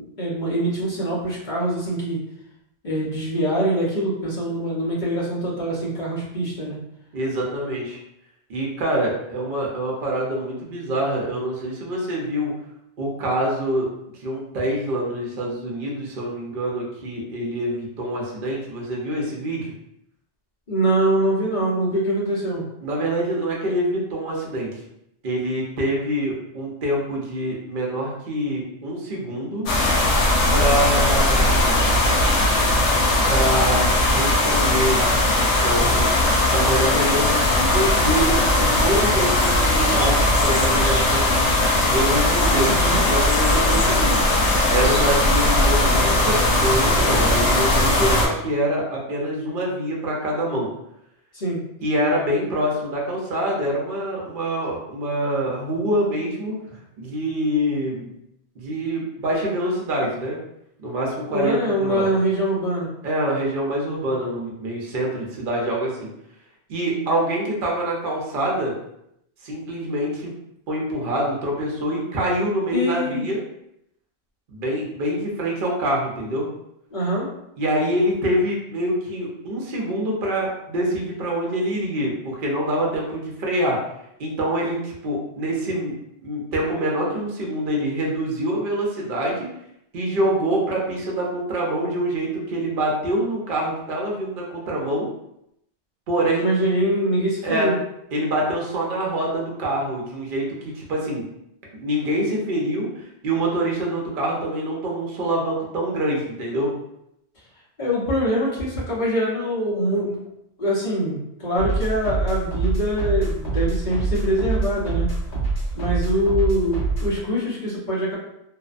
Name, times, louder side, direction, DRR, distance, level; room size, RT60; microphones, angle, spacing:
voice 1, 0.0-2.2 2.8-6.8 20.7-22.6 42.7-43.0 51.3-51.6 61.3-62.9 72.7-73.2 76.9-77.3 96.4-97.8 107.8-110.2 110.6-115.1 115.7-118.1, right 1 dB, 45° left, -8 dB, 0.9 m, -23 dB
voice 2, 7.1-8.0 8.5-12.5 13.0-13.9 14.2-19.7 22.8-24.7 25.2-29.7 30.5-32.0 33.2-35.0 35.6-36.1 36.4-44.3 44.7-50.7 51.8-56.6 57.0-58.2 58.6-60.4 60.8-62.0 63.0-66.1 66.7-68.7 69.4-70.3 70.7-73.4 74.5-76.5 77.6-83.8 84.2-86.0 86.2-89.5 89.9-95.1 96.1-96.5 97.4-97.7 98.1-101.3 101.8-106.7, right 1 dB, 55° right, -2 dB, 0.8 m, -25 dB
sound 1, 29.7-48.3, left 1 dB, 90° left, 0.9 m, -19 dB
sound 2, 111.6-117.2, right 3 dB, 70° left, 1.3 m, -25 dB
2.7 x 2.1 x 2.4 m, 0.79 s
omnidirectional pair, 1.2 m